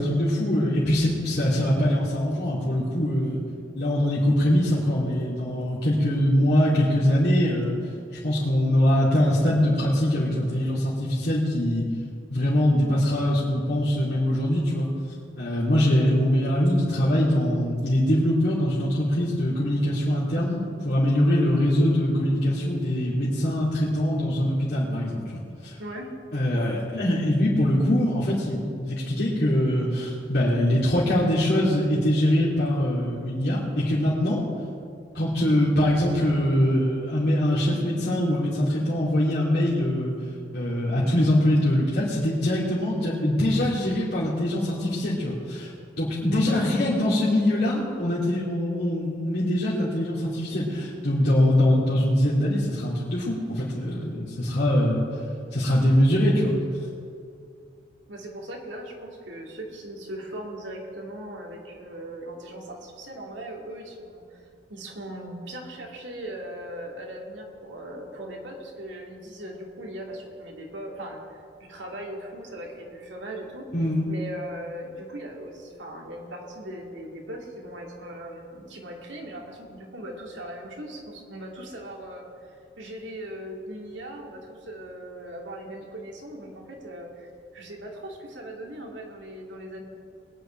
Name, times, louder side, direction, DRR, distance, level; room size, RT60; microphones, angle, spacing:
voice 1, 0.0-3.4 3.8-7.8 8.2-11.8 12.3-14.9 15.4-25.2 25.6-25.7 26.3-34.4 35.1-40.1 40.5-45.7 46.0-55.0 55.5-56.5 73.7-74.1, left 1 dB, 60° left, -9 dB, 2.8 m, -23 dB
voice 2, 25.8-26.1 46.3-46.7 58.1-64.4 64.7-73.7 74.1-89.8, right 1 dB, 85° right, 0 dB, 2.5 m, -39 dB
22.0 x 9.8 x 4.5 m, 2.4 s
head